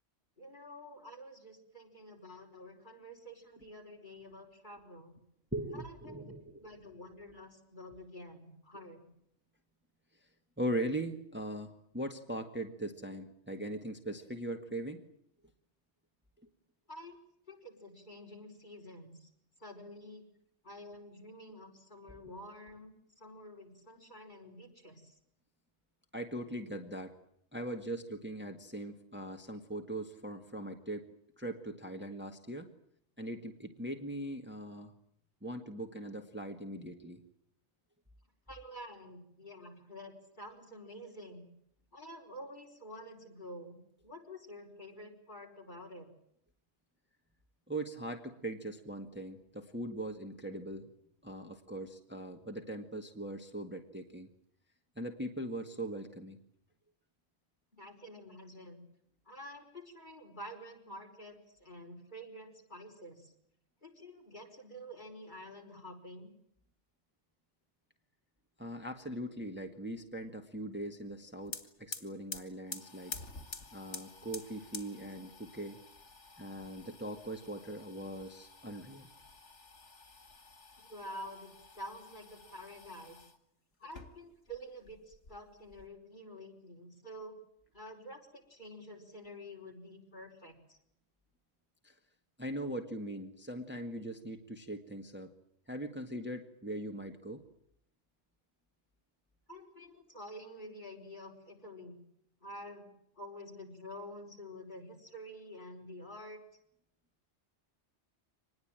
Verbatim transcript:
You know, I was just thinking about our conversation the other day about travel. I've been bitten by the wanderlust bug again. Hard. Oh, really? Uh, what sparked it this time? Like anything specific you are craving? I think it's a changing seasons. Suddenly, I am dreaming of somewhere warm, somewhere with sunshine and beaches. I totally get that. I was just looking at same uh, some photos from from my trip trip to Thailand last year, and it it made me uh, want to book another flight immediately. Thailand, yeah, that sounds amazing. I have always wanted to go. What was your favorite part about it? Oh, it's hard to pick just one thing. The food was incredible, uh, of course, uh, but the temples were so breathtaking, and the people were so welcoming. I can imagine. I'm picturing vibrant markets and fragrant spices. Did you get to do any island hopping? Uh, absolutely. Like we spent a few days in the south exploring islands like uh, Koh Phi Phi and Phuket, and the turquoise water was unreal. Wow, that sounds like a paradise. I've been feeling a bit stuck in a routine lately, so a drastic change of scenery would be perfect. I know what you mean. Sometimes you just need to shake things up. Have you considered where you might go? I've been toying with the idea of Italy. I've always been drawn to the history and the art.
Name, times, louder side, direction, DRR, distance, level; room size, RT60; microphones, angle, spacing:
voice 1, 0.4-5.2 5.7-6.3 6.6-9.1 16.9-17.2 17.5-19.3 19.6-20.2 20.6-25.2 38.5-41.4 41.9-43.8 44.0-46.1 57.8-58.8 59.2-63.3 63.8-66.3 80.9-83.2 83.8-87.4 87.7-90.8 99.5-102.0 102.4-106.4, equal, 40° left, 1 dB, 5.1 m, -49 dB
voice 2, 5.5-6.5 8.7-8.8 10.6-15.0 26.1-27.2 27.5-31.1 31.4-32.7 33.2-34.9 35.4-37.2 47.7-50.9 51.2-54.3 55.0-56.4 68.6-73.2 73.7-75.8 76.4-79.1 81.2-81.3 91.8-91.9 92.4-95.3 95.7-97.4, right 1 dB, 10° right, 4 dB, 1.7 m, -40 dB
sound 1, 71.1-71.2 71.4-83.4 83.8-84.6 84.9-85.9, left 3 dB, 80° left, 2.7 m, -49 dB
26.0 x 20.0 x 9.0 m, 0.72 s
omnidirectional pair, 1.2 m